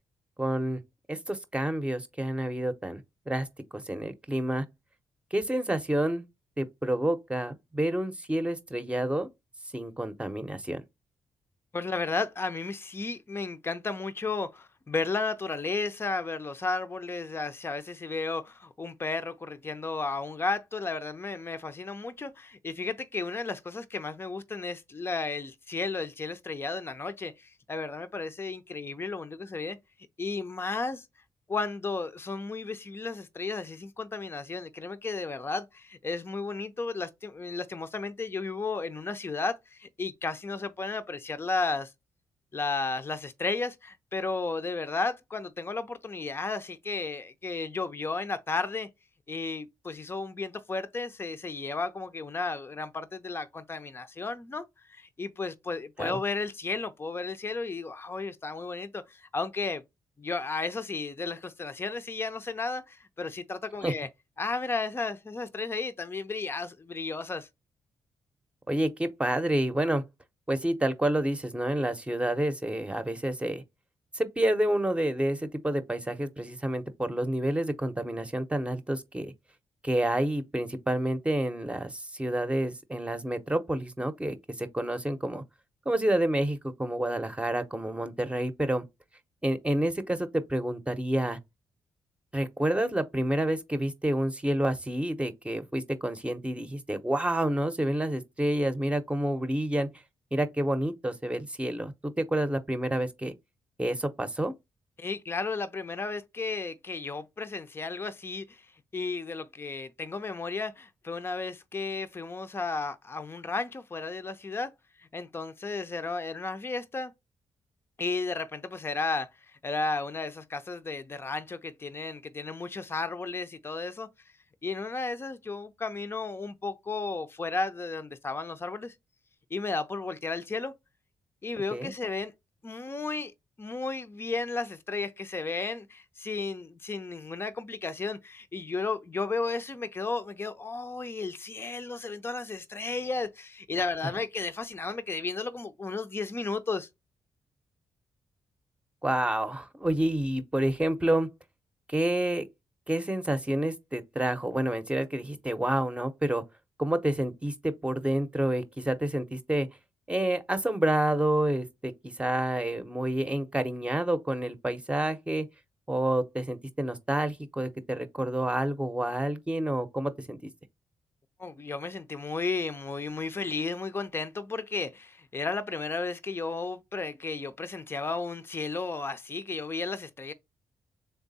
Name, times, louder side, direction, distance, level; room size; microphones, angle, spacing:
voice 1, 0.4-0.8 1.1-3.0 3.3-3.5 3.7-4.7 5.3-6.2 6.6-9.3 9.7-10.8 56.0-56.2 63.8-63.9 68.7-70.0 70.5-73.6 74.1-79.3 79.8-85.4 85.9-88.8 89.4-91.4 92.3-99.9 100.3-103.3 103.8-104.5 131.7-131.9 149.0-151.3 151.9-152.4 152.9-156.4 156.8-159.7 160.1-165.5 165.9-170.5, right 1 dB, 15° right, 0.8 m, -29 dB
voice 2, 11.7-29.8 30.2-31.1 31.5-41.9 42.5-48.9 49.3-59.8 60.2-64.1 64.4-67.5 105.0-108.6 108.9-114.7 115.0-117.1 118.0-119.3 119.6-124.1 124.6-128.9 129.5-130.7 131.4-132.3 132.6-133.3 133.6-146.9 171.4-180.3, left 3 dB, 30° left, 0.6 m, -33 dB
3.5 x 3.3 x 4.1 m
supercardioid pair, 60°, 8 cm